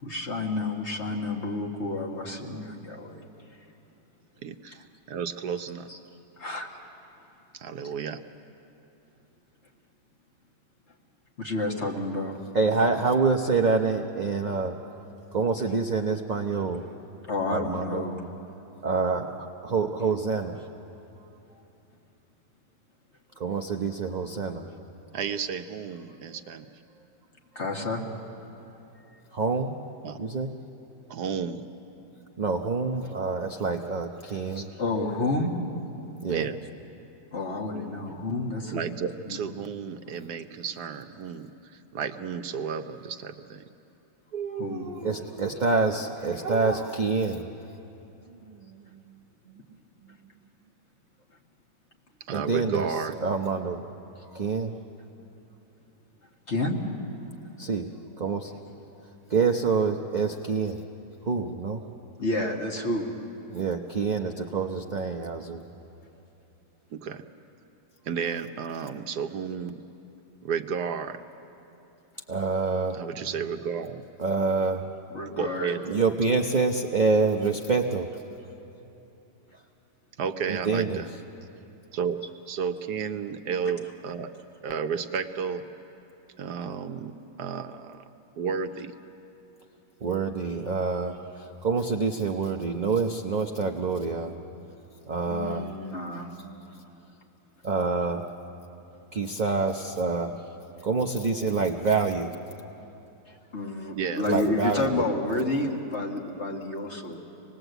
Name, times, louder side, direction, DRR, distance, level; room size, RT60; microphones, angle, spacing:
voice 1, 0.0-3.3 5.9-6.0 6.4-6.7 11.4-12.4 17.3-18.2 27.6-28.0 34.6-35.5 37.3-38.8 39.3-39.4 44.6-44.9 56.5-56.8 62.2-63.1 75.1-75.8 95.3-96.3 103.5-107.2, left 2 dB, 40° left, 0 dB, 2.0 m, -30 dB
voice 2, 4.4-5.9 7.5-8.2 25.1-26.7 30.0-30.2 31.1-31.6 36.3-36.6 38.7-43.6 52.3-53.2 66.9-67.2 68.0-69.8 70.4-71.2 72.9-74.0 75.4-76.0 80.2-81.1 81.9-82.2 82.5-84.3 84.6-85.6 86.4-87.1 87.4-88.0 88.4-88.9 104.0-104.3, right 6 dB, 70° right, 7 dB, 1.3 m, -32 dB
voice 3, 12.5-15.0 15.3-16.9 17.5-18.0 18.8-20.6 23.4-24.7 29.3-29.7 30.2-30.5 32.4-34.7 36.2-36.5 44.3-47.5 48.3-49.2 49.5-49.6 50.0-50.1 52.3-53.8 54.2-54.8 57.6-57.9 58.2-58.5 59.3-60.8 61.2-61.8 63.5-65.7 72.3-73.0 74.2-74.9 75.9-78.1 80.5-81.0 90.0-94.4 95.1-95.7 97.6-98.3 99.1-100.4 100.8-102.3 104.3-105.1, right 4 dB, 45° right, 3 dB, 0.6 m, -27 dB
26.5 x 19.5 x 8.0 m, 2.9 s
omnidirectional pair, 1.8 m